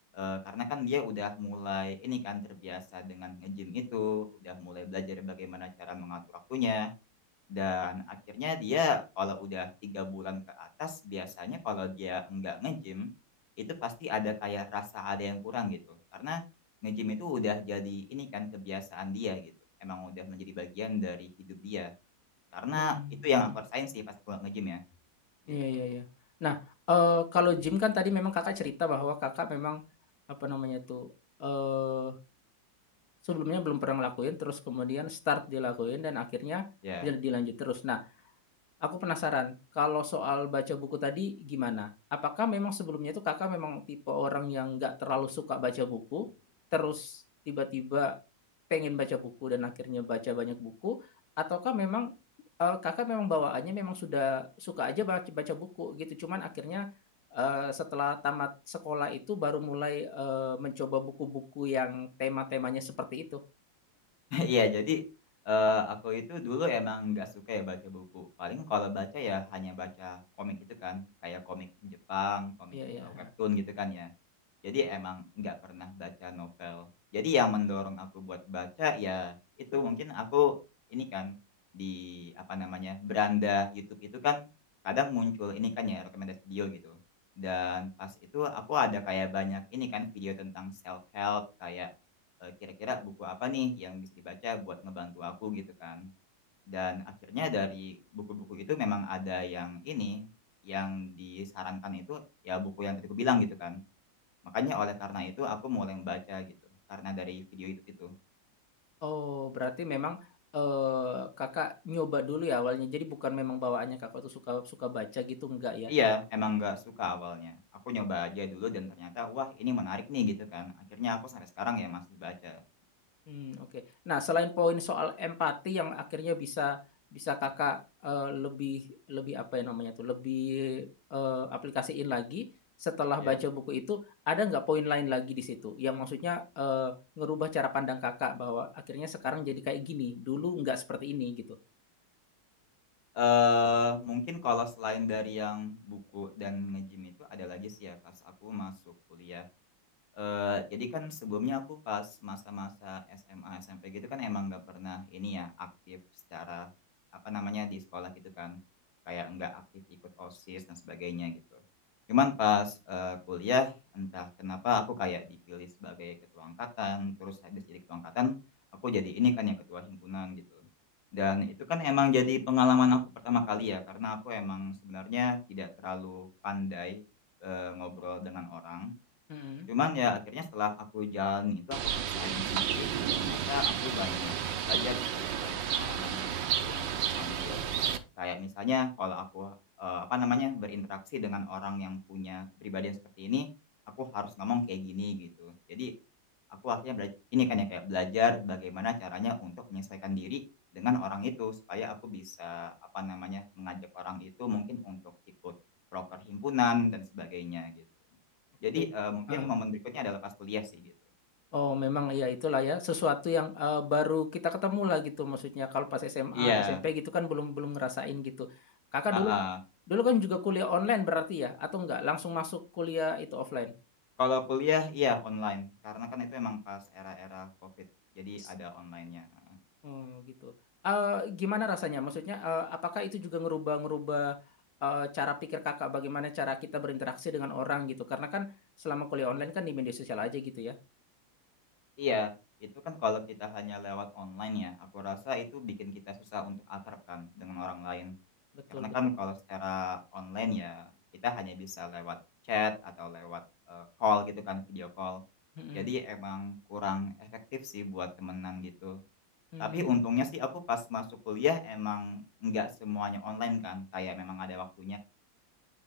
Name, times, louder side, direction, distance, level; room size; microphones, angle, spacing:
voice 1, 0.1-6.2 6.5-6.9 7.5-13.1 13.6-15.8 16.1-16.4 16.8-19.5 19.8-21.9 22.5-23.0 23.2-24.8 36.8-37.1 64.3-65.0 65.5-74.1 74.6-76.9 77.1-79.3 79.7-80.6 80.9-81.4 81.7-83.8 84.2-84.5 84.8-87.0 87.4-91.9 92.4-96.1 96.7-100.3 100.6-103.8 104.5-106.5 106.9-107.7 108.0-108.1 115.9-117.6 117.9-122.6 133.2-133.4 143.2-148.0 148.4-148.7 149.1-149.4 150.2-156.0 156.3-156.7 157.3-158.6 159.1-159.6 160.2-161.3 162.1-168.4 168.8-170.6 171.1-177.0 177.4-178.9 179.7-181.8 182.1-182.9 183.2-184.3 184.6-186.4 186.6-187.6 188.2-193.5 194.0-195.9 196.6-200.4 200.7-205.0 205.4-205.5 205.9-207.8 208.6-210.9 216.3-216.8 219.1-219.6 224.2-227.5 228.2-229.3 242.0-242.3 242.6-248.1 248.8-250.9 251.2-252.2 252.5-253.4 253.7-255.2 255.7-259.0 259.6-265.0, left 6 dB, 80° left, 1.9 m, -33 dB
voice 2, 22.8-23.5 25.5-26.1 26.4-26.6 26.9-29.8 30.3-31.1 31.4-32.2 33.2-36.7 37.0-38.1 38.8-46.3 46.7-48.2 48.7-51.0 51.4-52.1 52.6-56.9 57.3-63.4 72.7-73.3 109.0-110.2 110.5-115.9 123.3-126.8 127.1-132.5 132.8-134.0 134.3-141.4 179.3-179.7 208.8-208.9 209.3-209.5 211.5-218.5 218.9-219.3 219.9-223.7 228.4-228.5 229.8-230.5 230.8-234.4 234.8-238.5 238.8-240.7 248.7-248.9 255.6-255.9 259.5-260.0, left 6 dB, 60° left, 1.1 m, -32 dB
Bird, 181.7-188.0, right 9 dB, 75° right, 1.5 m, -31 dB
9.8 x 4.1 x 3.6 m
omnidirectional pair, 2.1 m